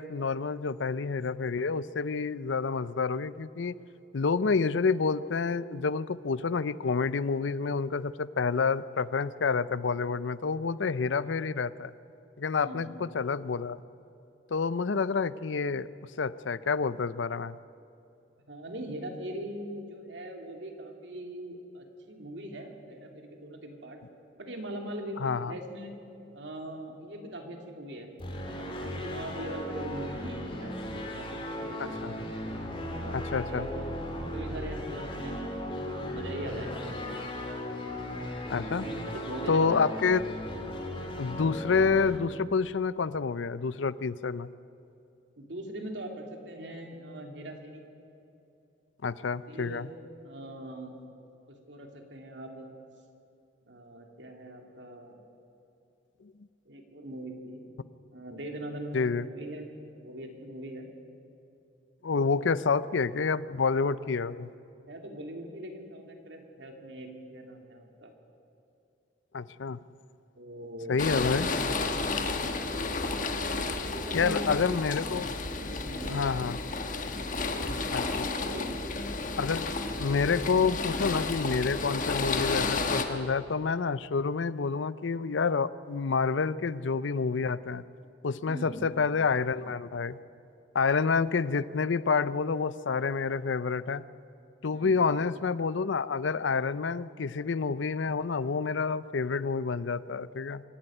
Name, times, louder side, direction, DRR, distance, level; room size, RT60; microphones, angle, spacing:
voice 1, 0.0-3.8 4.1-11.9 12.4-13.8 14.5-15.9 16.2-17.6 25.2-25.5 31.8-32.1 33.1-33.7 38.5-38.9 39.5-40.2 41.2-44.5 49.0-49.9 58.9-59.3 62.0-64.5 69.3-69.8 70.9-71.5 74.1-75.3 76.1-76.6 77.9-78.3 79.4-79.7 80.0-87.8 88.2-90.2 90.7-94.0 94.6-100.6, left 5 dB, 85° left, 17 dB, 0.6 m, -28 dB
voice 2, 12.6-13.1 18.5-24.0 24.4-25.9 26.3-32.0 32.9-33.8 34.3-37.2 38.8-39.9 45.4-47.8 49.5-49.9 50.2-50.9 51.5-52.7 53.7-55.2 56.7-57.7 58.1-59.7 60.0-60.9 64.9-68.1 70.4-71.0 71.4-71.8 72.5-72.8 73.6-74.9 75.5-76.6 76.9-77.1 78.5-78.9 88.5-88.9 94.7-95.0, right 1 dB, 70° right, 3 dB, 2.5 m, -41 dB
sound 1, 28.2-42.2, equal, 30° left, 2.6 m, -37 dB
sound 2, 71.0-83.0, left 3 dB, 45° left, 1.4 m, -32 dB
25.0 x 12.0 x 9.9 m, 2.7 s
head